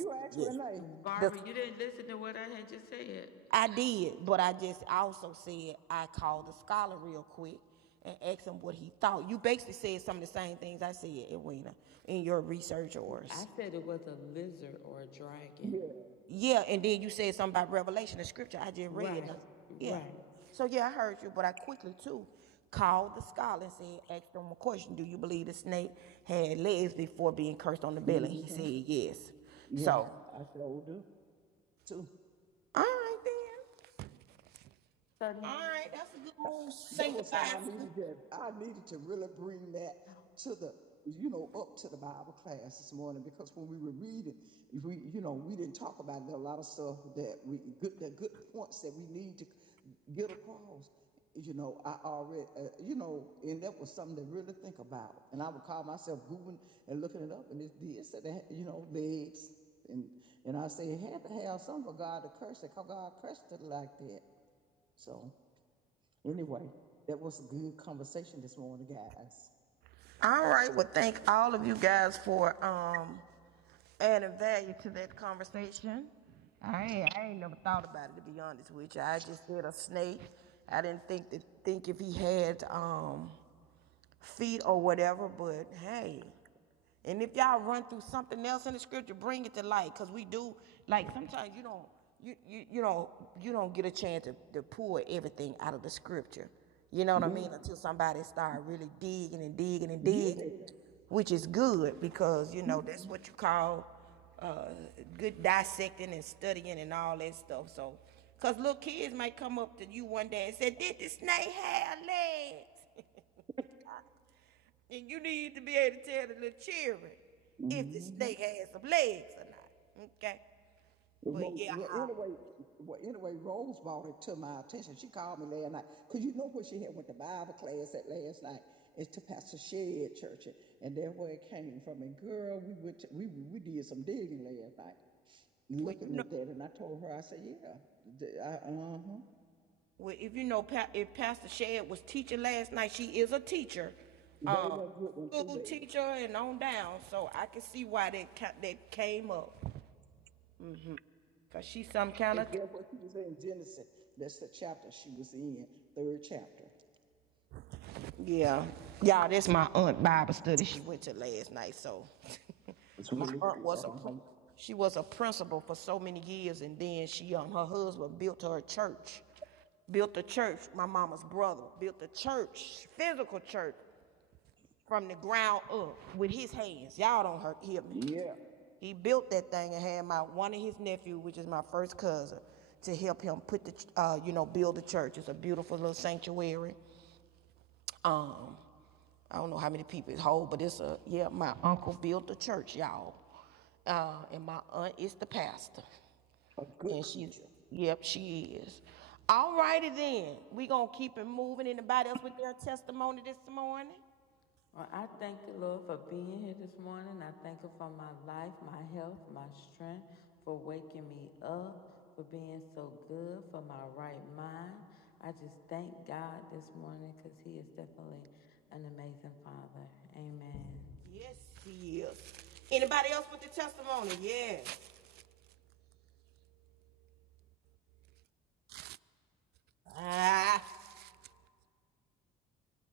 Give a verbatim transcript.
You asked yes. Renee. Barbara, the, you didn't listen to what I had just said. I did, but I just also said I called the scholar real quick and asked him what he thought. You basically said some of the same things I said, Edwina, in your research yours. I said it was a lizard or a dragon. Yeah, yeah and then you said something about Revelation, the scripture I just read. Right. Yeah. Right. So, yeah, I heard you, but I quickly, too, called the scholar and said, asked him a question. Do you believe the snake had legs before being cursed on the belly? Mm-hmm. He said yes. Yeah, so I sure do, too. All right, then. All right, that's a good one. Say I needed, to, I needed to really bring that to the, you know, up to the Bible class this morning, because when we were reading, we, you know, we didn't talk about it. A lot of stuff that we, good, the good points that we need to get across. You know, I already, uh, you know, and that was something to really think about. And I would call myself Googling and looking it up, and it did say that, you know, legs. And and I say it had to have some for God to curse it, because God cursed it like that. So, anyway, that was a good conversation this morning, guys. All right. Well, thank all of you guys for um adding value to that conversation. I ain't, I ain't never thought about it, to be honest with you. I just said a snake. I didn't think that think if he had um feet or whatever, but hey. And if y'all run through something else in the scripture, bring it to light, because we do, like, sometimes you don't you you you don't you don't get a chance to, to pull everything out of the scripture. You know what mm-hmm. I mean? Until somebody start really digging and digging and digging, yeah. which is good, because you know that's what you call uh, good dissecting and studying and all that stuff. So, because little kids might come up to you one day and say, "Did the snake have legs?" And you need to be able to tell the little children mm-hmm. if the snake has some legs or not. Okay. But well, yeah. Well, anyway, well, anyway, Rose brought it to my attention. She called me last night, because you know where she had went to Bible class at last night. It's to Pastor Shed Church, and that's where it came from. And girl, we went to, we we did some digging last night, looking well, at know, that, and I told her, I said, yeah, I, uh huh. Well, if you know, if Pastor Shed was teaching last night, she is a teacher. Um, school teacher and on down, so I can see why that that came up. Mm-hmm. Cause she's some kind of. Guess what she was in Genesis? That's the chapter she was in, third chapter. Yeah, y'all. That's my aunt Bible study she went to last night. So my aunt was a she was a principal for so many years, and then she um her husband built her a church, built a church. My mama's brother built a church, physical church. From the ground up with his hands. Y'all don't hurt, hear me. Yeah. He built that thing and had my one of his nephews, which is my first cousin, to help him put the, uh, you know, build the church. It's a beautiful little sanctuary. Um, I don't know how many people it hold, but it's a, yeah, my uncle built the church, y'all. Uh, and my aunt is the pastor. A good and she's, yep, she is. All righty then. We gonna keep it moving. Anybody else with their testimony this morning? Well, I thank the Lord for being here this morning. I thank Him for my life, my health, my strength, for waking me up, for being so good, for my right mind. I just thank God this morning, because He is definitely an amazing Father. Amen. Yes, He is. Anybody else with the testimony? Yes. Ah.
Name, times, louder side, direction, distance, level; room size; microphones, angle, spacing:
voice 1, 0.0-0.8 15.6-16.1 28.1-28.7 29.7-30.0 30.3-31.1 31.9-32.1 36.9-40.7 41.0-50.9 51.3-59.5 59.8-64.2 65.0-65.3 66.2-66.7 67.1-69.5 79.1-79.3 97.2-97.5 98.5-98.6 100.0-100.7 102.6-103.1 117.6-118.3 121.2-122.4 122.8-134.9 135.3-139.2 144.4-145.9 152.3-156.7 163.0-164.2 174.6-174.7 177.9-178.4 196.6-197.5, right 5 dB, 30° right, 0.8 m, -43 dB
voice 2, 0.8-3.3 6.4-6.5 13.1-15.7 18.9-19.4 19.7-20.2 35.2-35.5 204.7-211.8 212.2-218.3 218.7-220.9, left 9 dB, 65° left, 1.6 m, -44 dB
voice 3, 3.5-7.6 8.0-11.7 12.1-13.4 16.3-19.4 19.8-20.0 20.5-22.3 22.7-30.1 32.7-33.6 34.0-34.2 35.4-37.9 70.0-73.2 74.0-76.1 76.6-80.3 80.7-83.4 84.2-86.3 87.0-90.5 90.9-91.9 92.2-93.1 93.4-96.5 96.9-100.4 101.1-103.0 103.2-103.8 104.4-108.0 108.4-112.6 114.9-117.1 117.7-117.8 118.2-119.6 120.0-120.4 121.3-122.1 135.8-136.2 140.0-143.9 144.5-144.7 145.3-149.8 150.6-151.0 151.5-152.5 157.5-162.4 162.9-163.9 164.6-169.2 169.9-173.7 174.9-178.0 178.8-182.4 182.8-187.1 188.0-188.6 189.3-196.0 196.9-197.3 197.7-204.0 221.0-225.2 228.7-229.0 229.9-231.1, right 16 dB, 70° right, 0.6 m, -35 dB
sound 1, 220.5-223.1, left 5 dB, 90° left, 2.4 m, -54 dB
27.0 x 23.0 x 7.8 m
supercardioid pair, 70°, 17 cm